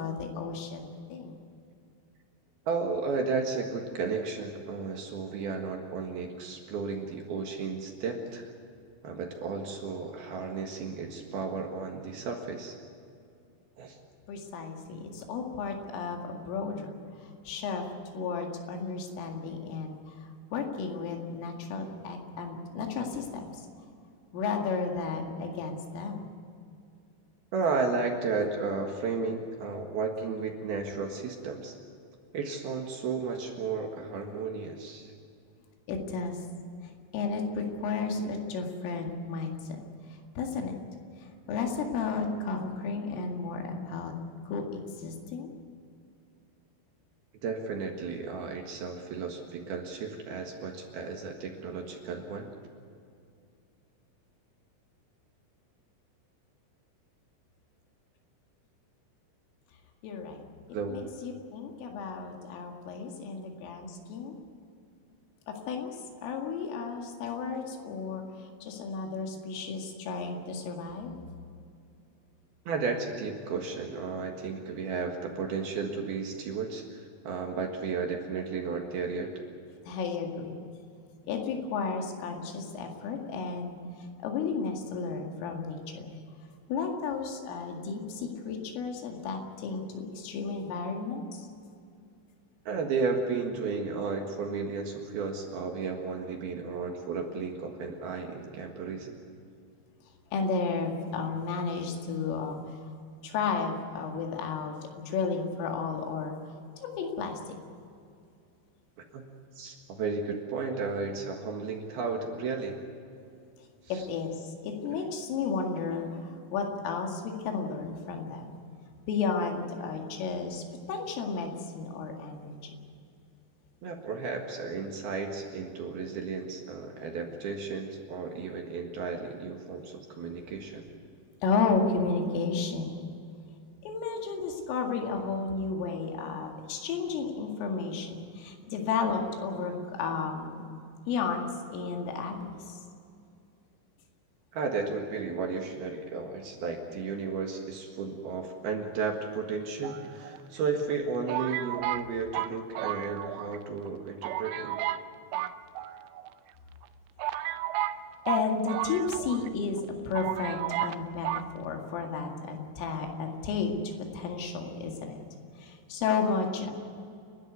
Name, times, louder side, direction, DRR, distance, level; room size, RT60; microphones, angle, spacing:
voice 1, 0.0-1.4 14.3-17.0 17.5-17.8 18.1-23.5 24.3-26.3 35.9-36.4 37.1-39.8 40.4-40.8 41.2-44.1 44.5-45.5 60.0-60.4 60.9-64.4 65.5-65.9 66.2-71.1 79.8-80.6 81.2-83.7 84.2-86.1 86.7-91.5 100.3-102.8 103.2-106.4 106.8-107.4 113.9-118.5 119.1-122.7 131.4-132.9 133.8-140.7 141.1-142.8 158.3-165.2 165.6-166.7, left 5 dB, 85° left, 2 dB, 4.7 m, -33 dB
voice 2, 2.7-8.4 9.0-12.8 13.8-14.0 27.5-31.8 32.3-35.1 47.4-52.5 60.7-61.0 72.7-79.3 92.7-99.2 109.1-109.3 109.6-112.8 113.9-114.1 123.8-130.8 144.5-154.8, right 4 dB, 60° right, 2 dB, 3.1 m, -33 dB
sound 1, 149.8-150.6 151.3-153.6 153.9-154.0 154.2-155.0 155.3-156.3 156.8-156.9 157.2-159.5 159.8-159.9 160.1-161.0 161.2-161.5, right 14 dB, 80° right, 3.1 m, -33 dB
30.0 x 12.0 x 9.5 m, 2.5 s
omnidirectional pair, 5.7 m